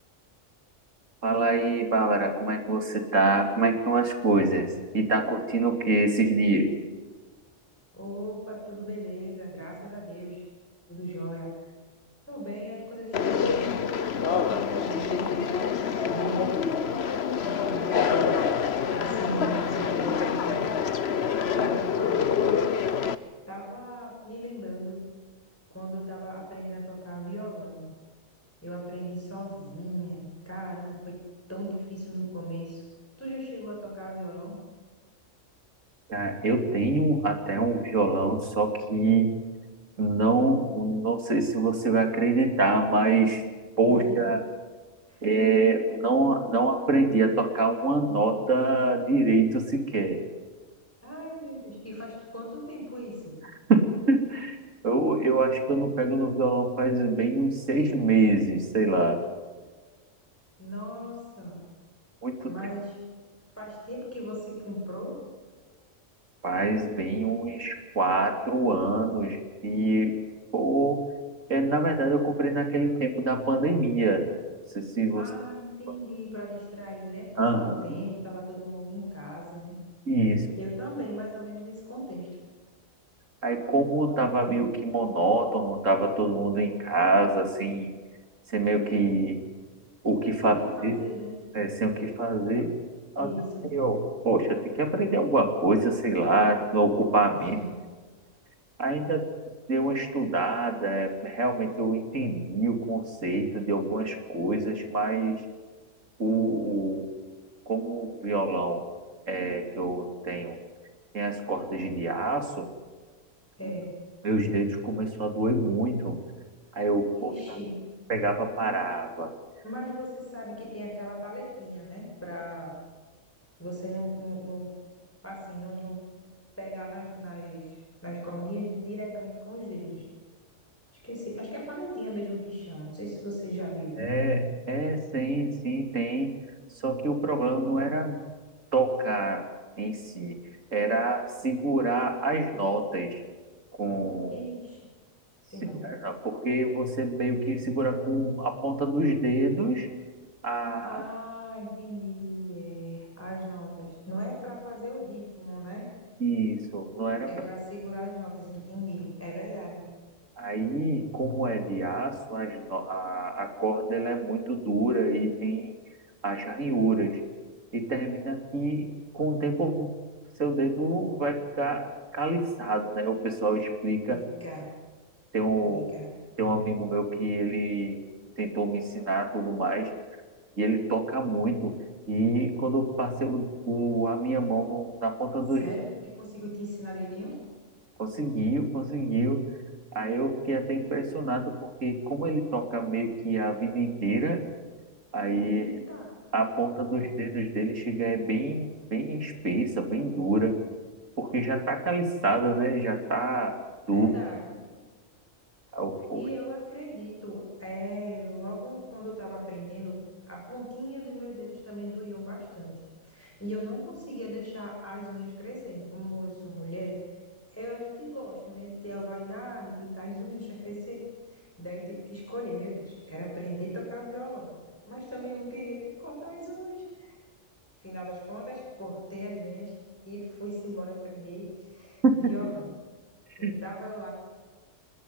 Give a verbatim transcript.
Fala aí, Bárbara, como é que você tá? Como é que estão as coisas? E tá curtindo o que esses dias? Opa, tudo beleza, graças a Deus, tudo jóia. Tô bem, as coisas estão assim. Tava me lembrando quando eu tava aprendendo a tocar violão. Eu aprendi sozinha. Caramba, foi tão difícil no começo. Tu já chegou a tocar violão? Ah, eu tenho até um violão, só que não, não sei se você vai acreditar, mas, poxa, é, não, não aprendi a tocar uma nota direito sequer. Ai, meu Deus. E faz quanto tempo isso? Eu, eu acho que eu não pego no violão faz bem uns seis meses, sei lá, Nossa, muito tempo. mas faz tempo que você comprou? Faz bem uns quatro anos e, pô, é, na verdade eu comprei naquele tempo da pandemia. Não sei se você. Ah, entendi, para distrair, né? Passar o Ah, tempo, tava todo mundo em casa, né? isso. Eu também, mais ou menos nesse contexto. Aí como tava meio que monótono, tava todo mundo em casa, assim, sem meio que o que Sem o que fazer, fazer, né? é, sem o que fazer, Isso. aí eu, poxa, tem que aprender alguma coisa, sei lá, não ocupar a mente. Ainda dei uma estudada, é, realmente eu entendi o conceito de algumas coisas, mas o, como o violão é, que eu tenho tem as cordas de aço, É. meus dedos começaram a doer muito. Aí eu, poxa, Ixi. pegava, parava. Mas você sabe que tem aquela paletinha, né? Pra você não, não, não assim, não, não pegar nas, nas, nas cordinhas diretamente com os dedos. Esqueci. Acho que é paletinha mesmo que chama. Não sei se você já viu. É, é, sim, sim, tem. Só que o problema não era tocar em si, era segurar as notas com. Ixi. Sei se- não. Porque você meio que segura com a ponta dos dedos, a, Ah, entendi. É, as notas. Não é pra fazer o ritmo, né? isso, não era É pra. pra segurar as notas, entendi. É verdade. Aí, como é de aço, as no- a, a corda ela é muito dura e tem as ranhuras. E termina que, com o tempo, seu dedo vai ficar caliçado, né? O pessoal explica. Fica, Tem um, fica. tem um amigo meu que ele tentou me ensinar tudo mais, e ele toca muito. E quando eu passei o, o- a minha mão na ponta dos Sério? Ele conseguiu te ensinar direitinho? conseguiu, conseguiu. Aí eu fiquei até impressionado, porque como ele toca meio que a vida inteira, aí Eita. a ponta dos dedos dele chega é bem, bem espessa, bem dura, porque já tá caliçada, né? Já tá duro. Verdade. Aí eu, E "Poxa, eu acredito, é, logo quando eu estava aprendendo, a pontinha dos meus dedos também doíam bastante. E eu não conseguia deixar as unhas crescerem. Como eu sou mulher, eu a gente gosta, né, de ter a vaidade, de as unhas a crescer. Daí eu tive que escolher, meu Deus, quero aprender a tocar violão. Mas também não queria cortar as unhas. Final das contas, cortei as unhas e fui-se embora aprender violão. E tava lá.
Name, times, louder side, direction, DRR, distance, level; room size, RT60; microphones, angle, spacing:
voice 1, 1.2-4.7 4.9-6.7 36.1-39.3 40.0-43.4 43.8-44.5 45.2-50.2 53.7-54.6 54.8-59.2 62.2-62.5 66.4-70.2 70.5-71.0 71.5-74.2 74.7-75.2 77.4-78.0 80.1-80.6 83.4-87.9 88.5-89.4 90.0-90.6 90.8-91.0 91.5-92.7 93.1-93.3 93.7-97.6 98.8-99.2 99.7-105.4 106.2-107.1 107.7-108.8 109.3-110.6 111.1-112.7 113.6-113.7 114.2-116.2 116.7-117.6 118.1-119.3 134.0-136.3 136.8-138.2 138.7-139.5 139.8-140.3 140.7-143.2 143.8-144.4 145.8-149.9 150.4-151.0 156.2-157.3 160.4-165.7 166.2-167.2 167.7-168.9 169.1-169.9 170.4-174.2 175.3-175.9 176.4-178.0 178.4-179.9 180.6-181.7 182.1-185.7 188.0-189.4 189.9-194.4 195.1-195.7 196.3-200.5 201.2-203.6 203.9-204.1 205.7-206.2 232.0-232.3 233.4-233.5, right 2 dB, 75° right, 5 dB, 3.3 m, -26 dB
voice 2, 7.9-10.4 10.9-11.5 12.3-13.8 14.5-16.5 17.4-18.4 19.0-20.7 21.5-22.6 23.0-25.0 25.7-27.9 28.6-31.2 31.5-32.8 33.2-34.6 43.9-44.3 45.1-45.3 51.0-53.3 60.6-61.6 62.5-63.0 63.5-65.2 75.1-79.8 80.6-82.3 90.4-91.3 93.2-93.6 97.3-97.7 113.6-113.9 117.1-117.8 119.6-122.8 123.6-124.7 125.2-126.0 126.6-130.1 131.0-133.9 144.3-144.8 145.5-145.8 150.8-155.9 157.3-159.9 174.1-174.7 175.6-176.1 185.6-187.4 195.5-196.1 196.8-197.0 203.9-204.6 206.1-210.0 210.3-212.7 213.0-217.0 217.5-221.0 221.3-224.6 224.9-227.2 227.8-229.7 230.0-232.7 233.4-234.1, equal, 10° left, -2 dB, 6.8 m, -37 dB
Conversation, 13.1-23.1, left 7 dB, 55° left, 1.1 m, -26 dB
29.5 x 13.0 x 9.7 m, 1.4 s
omnidirectional pair, 1.3 m